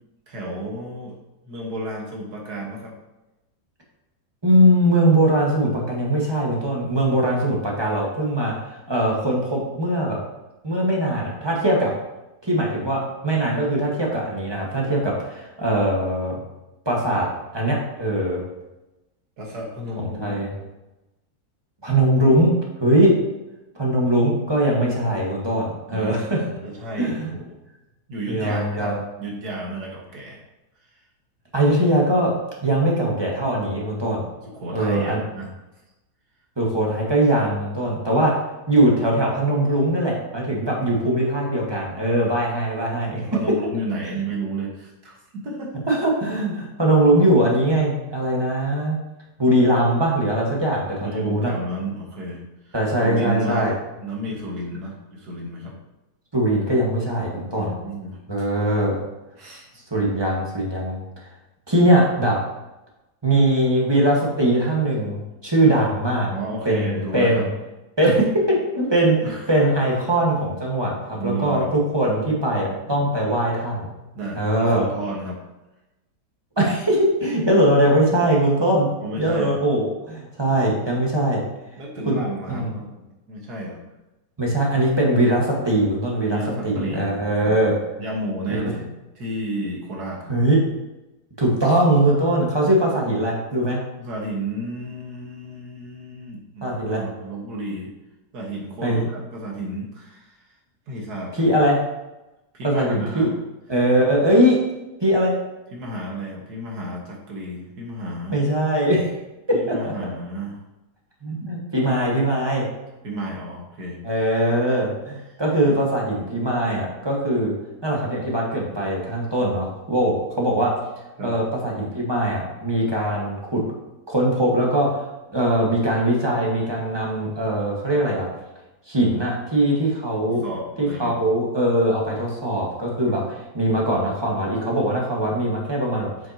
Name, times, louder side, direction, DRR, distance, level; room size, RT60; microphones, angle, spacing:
voice 1, 0.3-1.2 1.4-2.9 19.4-20.7 25.9-27.6 28.1-30.4 34.5-35.5 43.2-45.7 51.0-53.7 54.0-55.7 57.6-58.2 59.4-59.7 60.2-60.4 66.3-67.5 69.2-69.5 71.2-71.7 72.7-73.0 74.1-75.4 79.0-79.6 81.8-83.8 86.3-87.7 88.0-88.9 89.2-90.3 94.0-97.9 98.3-100.4 100.9-101.5 102.5-103.4 105.7-108.4 109.5-110.6 111.8-112.2 113.0-114.2 115.7-115.8 121.2-121.3 130.3-131.2 133.1-133.2, right 1 dB, 70° right, -2 dB, 2.0 m, -32 dB
voice 2, 4.4-10.2 10.6-11.9 12.4-16.4 16.8-17.3 17.5-18.4 20.0-20.5 21.8-22.5 22.8-23.1 23.7-26.4 27.0-27.3 28.3-29.0 31.5-32.3 32.6-34.2 34.7-35.2 36.6-38.3 38.7-43.2 45.9-49.0 49.4-51.5 52.7-53.7 56.3-57.7 58.3-59.0 59.9-61.0 61.7-62.4 63.2-66.3 66.6-67.5 68.0-69.2 69.5-73.9 74.3-74.8 76.6-81.4 82.0-82.2 82.5-82.7 84.4-87.7 88.5-88.6 90.3-90.6 91.4-93.8 96.6-97.0 98.8-99.1 101.4-101.8 102.6-103.3 103.7-104.6 105.0-105.3 108.3-109.1 109.5-109.9 111.2-112.7 114.0-117.5 117.8-120.7 121.2-123.6 124.1-128.3 128.9-130.4 130.8-133.2 133.5-136.1, right 1 dB, 15° right, -3 dB, 1.4 m, -21 dB
7.6 x 6.2 x 2.9 m, 0.99 s
omnidirectional pair, 1.8 m